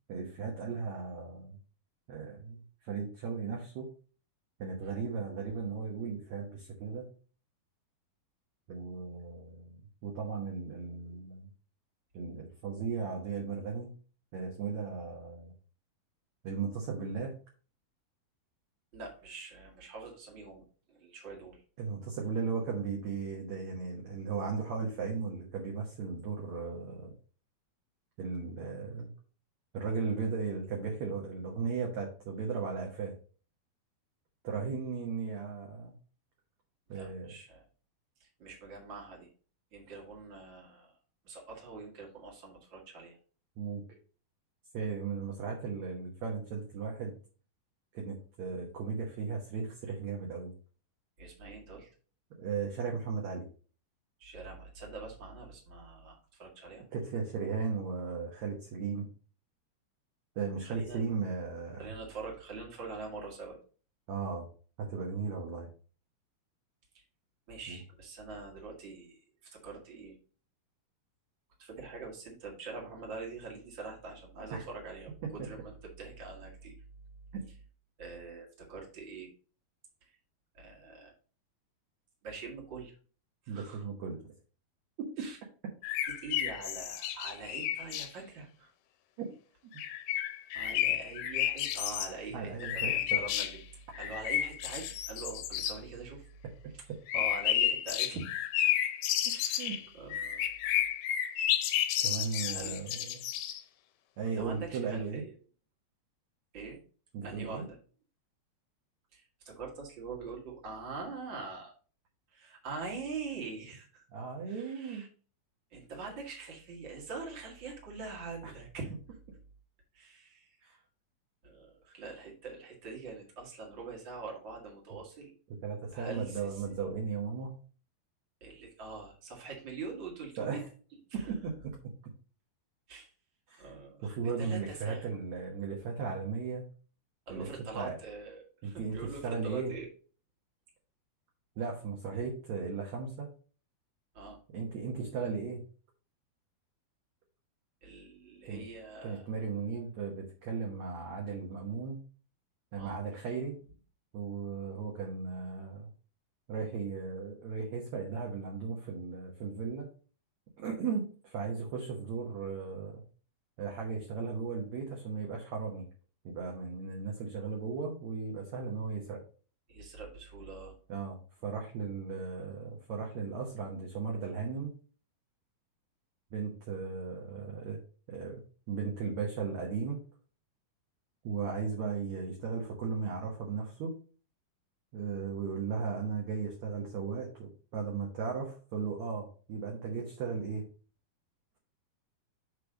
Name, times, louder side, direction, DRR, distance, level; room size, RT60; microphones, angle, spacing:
voice 1, 0.1-1.6 2.1-3.9 4.6-7.1 8.7-11.5 12.1-13.9 14.3-15.5 16.4-17.4 21.8-27.1 28.2-29.1 29.7-33.1 34.4-35.9 36.9-37.3 43.6-43.8 44.7-47.2 47.9-50.5 52.4-53.5 56.9-59.1 60.4-61.9 64.1-64.5 64.8-65.7 67.7-67.8 74.5-74.6 77.3-77.4 83.5-84.2 85.0-85.1 89.2-89.3 92.3-93.2 99.2-99.8 102.0-103.2 104.2-105.2 107.1-107.6 114.1-115.1 118.4-118.5 120.6-120.8 125.6-127.6 130.4-130.7 131.1-132.1 133.5-133.7 134.0-136.7 137.3-137.5 137.7-138.0 138.6-139.7 141.6-143.3 144.5-145.6 148.4-148.6 149.0-152.0 152.7-153.6 154.1-155.9 156.5-159.9 160.6-163.0 163.6-165.9 166.2-169.2 170.9-174.7 176.3-177.8 178.1-180.0 181.2-183.9 184.9-190.6, right 5 dB, 65° right, -1 dB, 2.0 m, -36 dB
voice 2, 18.9-20.6 20.9-21.6 36.9-37.6 38.2-39.3 39.7-40.9 41.2-43.2 51.2-51.9 54.2-56.8 60.6-61.0 61.8-63.6 66.9-67.0 67.5-69.2 69.5-70.1 71.6-76.8 78.0-79.3 80.0-80.1 80.5-81.1 82.2-82.9 83.4-83.8 85.2-85.4 86.2-88.7 90.5-93.5 94.0-96.3 97.1-98.3 99.3-100.5 102.5-102.8 104.3-105.4 106.5-106.8 107.2-107.8 109.1-111.7 112.3-114.0 114.5-115.1 115.7-118.9 119.9-120.6 121.4-125.3 125.9-126.6 128.4-130.6 131.1-131.2 132.9-133.1 133.6-135.1 137.3-139.9 142.1-142.3 144.1-144.4 147.8-149.2 152.8-153.0 169.7-170.7, right 4 dB, 40° right, -1 dB, 2.0 m, -44 dB
sound 1, 85.8-88.1 89.8-92.1 92.6-93.6 93.9-95.8 97.1-103.6, left 12 dB, 85° left, 2.5 m, -31 dB
8.3 x 3.4 x 5.1 m, 0.39 s
omnidirectional pair, 4.5 m